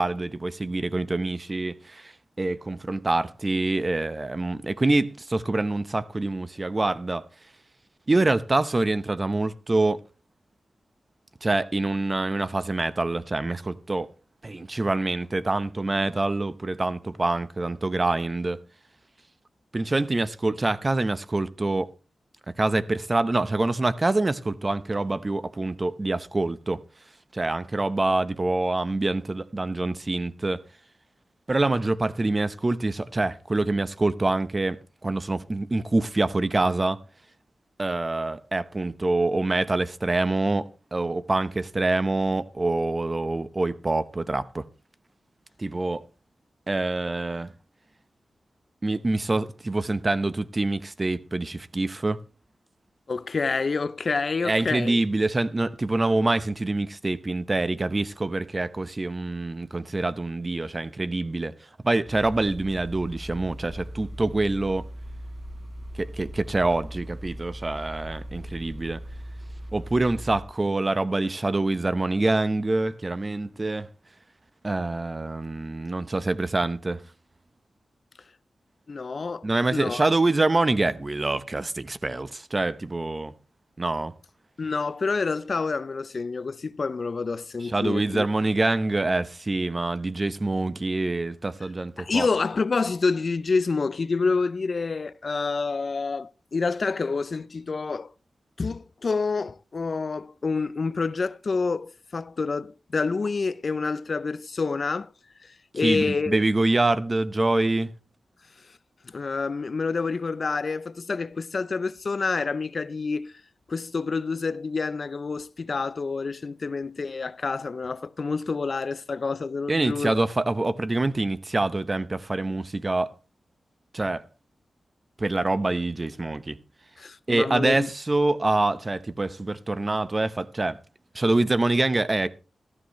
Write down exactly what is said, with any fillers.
dove ti puoi seguire con i tuoi amici e confrontarti. E, e quindi sto scoprendo un sacco di musica. Guarda, io in realtà sono rientrata molto, cioè, in, un- in una fase metal, cioè mi ascolto principalmente tanto metal, oppure tanto punk, tanto grind. Principalmente mi ascolto, cioè a casa mi ascolto, a casa e per strada, no, cioè quando sono a casa mi ascolto anche roba più appunto di ascolto, cioè anche roba tipo ambient, d- dungeon synth, però la maggior parte dei miei ascolti, so- cioè quello che mi ascolto anche quando sono in in cuffia fuori casa, eh, è appunto o metal estremo, o punk estremo, o, o- o hip hop, trap. Tipo, eh, mi, mi sto tipo sentendo tutti i mixtape di Chief Keef. Ok, ok, È ok. incredibile, cioè, no- tipo non avevo mai sentito i mixtape interi, capisco perché è così un- considerato un dio, cioè è incredibile. Ma poi c'è roba del duemiladodici, amo, cioè c'è tutto quello che, che- che c'è oggi, capito? Cioè è incredibile. Oppure un sacco la roba di Shadow Wiz Harmony Gang, chiaramente. Ehm, non so se hai presente. No, Non hai mai sentito no, Shadow Wiz Harmony Gang? We love casting spells. Cioè, tipo... No? no, però in realtà ora me lo segno così poi me lo vado a Shadow Wiz sentirmi. Harmony Gang, eh sì, ma D J Smokey, tutta sta gente qua. Io a proposito di D J Smokey ti volevo dire eh, in realtà che avevo sentito tutto eh, un, un progetto fatto da, da lui e un'altra persona Chi? e Baby Goyard, Joy? eh, me me lo devo ricordare. Fatto sta che quest'altra persona era amica di questo producer di Vienna che avevo ospitato recentemente a casa, mi aveva fatto molto volare sta cosa, te lo Io ho iniziato giuro. a fare, ho ho praticamente iniziato ai tempi a fare musica, cioè, per la roba di D J Smokey. E Mamma mia. adesso, ha, cioè, tipo, è super tornato, eh, fa- cioè, Shadow Wizard Harmony Gang è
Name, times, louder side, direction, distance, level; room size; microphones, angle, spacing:
voice 1, 0.0-2.1 2.4-7.3 8.1-10.0 11.4-14.1 14.4-18.6 19.7-21.9 22.6-26.8 27.3-30.6 31.5-37.0 37.8-44.6 45.6-46.0 46.7-47.5 48.8-52.2 54.4-61.5 61.8-64.9 65.9-69.0 69.7-73.9 74.6-77.0 79.4-83.3 83.8-84.1 87.6-92.3 105.8-107.9 119.7-123.1 123.9-124.2 125.2-126.6 127.3-130.8 131.1-132.3, right 2 dB, 30° right, 0.8 m, -25 dB
voice 2, 53.1-55.0 78.9-80.0 84.6-88.2 92.0-98.1 98.6-105.1 105.4-106.4 109.0-113.3 113.7-120.2 127.0-127.9, left 4 dB, 55° left, 0.5 m, -28 dB
sound 1, 62.0-70.4, equal, 50° right, 4.6 m, -39 dB
13.5 x 13.0 x 3.1 m
cardioid pair, 70°, 0 cm